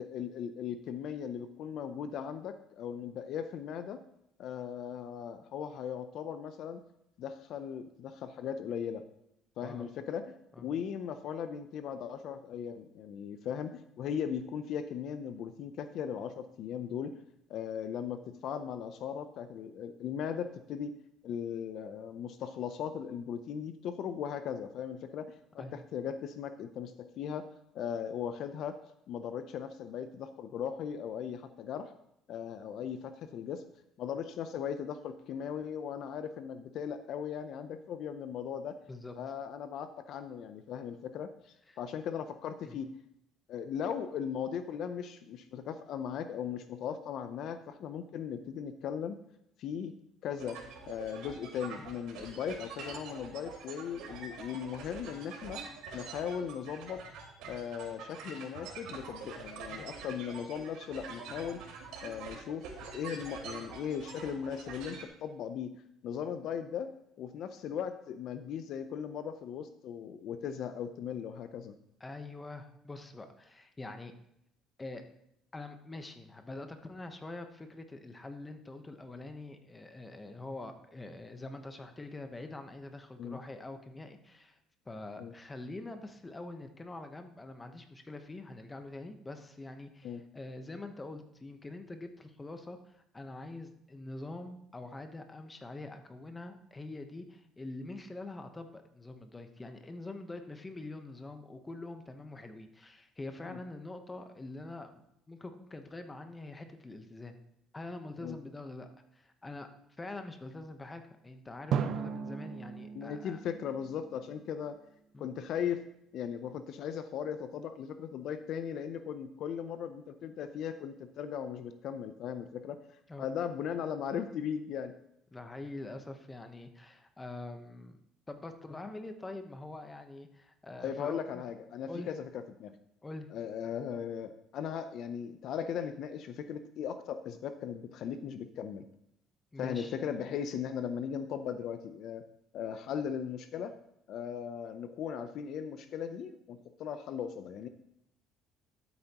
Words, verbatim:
ال ال الكمية اللي بتكون موجودة عندك أو المتبقية في المعدة، آه هو هيعتبر مثلا تدخل تدخل حاجات قليلة. فاهم اه الفكرة؟ اه ومفعولها بينتهي بعد عشرة أيام يعني، فاهم؟ وهي بيكون فيها كمية من البروتين كافية للعشر أيام دول. آه لما بتتفاعل مع العصارة بتاعت ال- المعدة بتبتدي المستخلصات البروتين دي بتخرج وهكذا. فاهم الفكرة؟ فأنت ايوه احتياجات جسمك أنت مستكفيها آه واخدها، ما ضرتش نفسك بأي تدخل جراحي أو أي حتى جرح آه أو أي فتح في الجسم، ما ضرتش نفسك بأي تدخل كيماوي. وأنا عارف إنك بتقلق قوي يعني، عندك فوبيا من الموضوع ده، بالظبط. فانا بعدتك عنه يعني. فاهم الفكره؟ فعشان كده انا فكرت مم. فيه. آه، لو المواضيع كلها مش مش متكافئه معاك او مش متوافقه مع دماغك، فاحنا ممكن نبتدي نتكلم في كذا آه، جزء تاني من الدايت او كذا نوع من الدايت، و- والمهم ان احنا نحاول نظبط آه، شكل مناسب لتطبيقها يعني، اكتر من النظام نفسه. لا، نحاول آه، نشوف ايه الم... يعني ايه الشكل المناسب اللي انت تطبق بيه نظام الدايت ده، وفي نفس الوقت ما تجيش زي كل مرة في الوسط و... وتزهق أو تمل وهكذا. ايوه بص بقى، يعني آه، انا ماشي بدات اقتنع شويه بفكره الحل اللي انت قلته الاولاني، آه، آه، آه، هو آه، آه، زي ما انت شرحت لي كده، بعيد عن اي تدخل مم. جراحي او كيميائي. مم. فخلينا بس الاول نركنه على جنب، انا ما عنديش مشكله فيه، هنرجع له تاني. بس يعني مم. آه، زي ما انت قلت، يمكن انت جبت الخلاصه. انا عايز النظام او عاده امشي عليها اكونها، هي دي اللي من خلالها اطبق نظام الدايت. يعني نظام الدايت ما فيه مليون نظام وكلهم تمام وحلوين. هي فعلا مم. النقطة اللي أنا ممكن أكون كانت غايبة عني هي حتة الالتزام. هل أنا ملتزم مم. بده ولا لأ؟ أنا فعلا مش بلتزم بحاجة، أنت عارف الموضوع ده من زمان يعني. ما هي دي أنا الفكرة بالظبط، عشان كده مم. كنت خايف يعني، ما كنتش عايز الحوار يتطرق لفكرة الدايت تاني، لأن كنت كل مرة أنت بتبدأ فيها كنت بترجع ومش بتكمل. فاهم الفكرة؟ أه فده بناء على معرفتي بيك يعني. ده حقيقي للأسف يعني. أم... طب بس طب أعمل إيه طيب؟ ما هو يعني أه طيب هقول لك على فاروق، حاجة، أنا في قولي كذا فكرة في دماغي. قولي. آه، أنا يعني تعالى كده نتناقش في فكرة إيه أكتر أسباب كانت بتخليك مش بتكمل. فاهم ماشي. الفكرة؟ بحيث إن إحنا لما نيجي نطبق دلوقتي آه، آه، حل للمشكلة، آه، نكون عارفين إيه المشكلة دي ونحط لها الحل قصادها يعني.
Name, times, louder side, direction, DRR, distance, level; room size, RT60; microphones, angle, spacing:
voice 1, 0.0-4.0 4.4-6.8 7.2-9.0 9.6-10.3 10.6-17.2 17.5-20.9 21.2-27.5 27.7-28.8 29.1-31.9 32.3-33.6 34.0-38.8 39.2-41.3 41.8-42.9 43.5-49.2 49.6-49.9 50.2-50.6 50.9-55.6 55.9-57.0 57.5-61.6 62.0-62.6 62.9-66.9 67.2-71.7 83.2-83.4 85.2-85.3 90.0-90.2 103.4-103.6 108.2-108.4 112.9-114.8 115.2-115.8 116.1-122.8 123.2-124.9 130.8-132.3 132.6-132.7 133.3-138.8 139.6-142.2 142.5-143.7 144.1-147.7, left 8 dB, 60° left, 10 dB, 0.6 m, -38 dB
sound 1, 50.4-65.0, right 5 dB, 80° right, 3.0 m, -45 dB
voice 2, 72.0-74.1 74.8-75.0 75.5-84.6 84.9-107.4 107.7-109.7 110.0-113.4 115.1-115.3 123.1-123.3 125.3-128.0 128.3-131.4 131.9-132.1 133.0-133.3 139.5-140.0, left 2 dB, 15° left, 7 dB, 0.9 m, -45 dB
Drum, 111.7-114.6, right 7 dB, 55° right, 0.7 m, -36 dB
12.5 x 8.0 x 2.9 m, 0.77 s
cardioid pair, 125°, 0 cm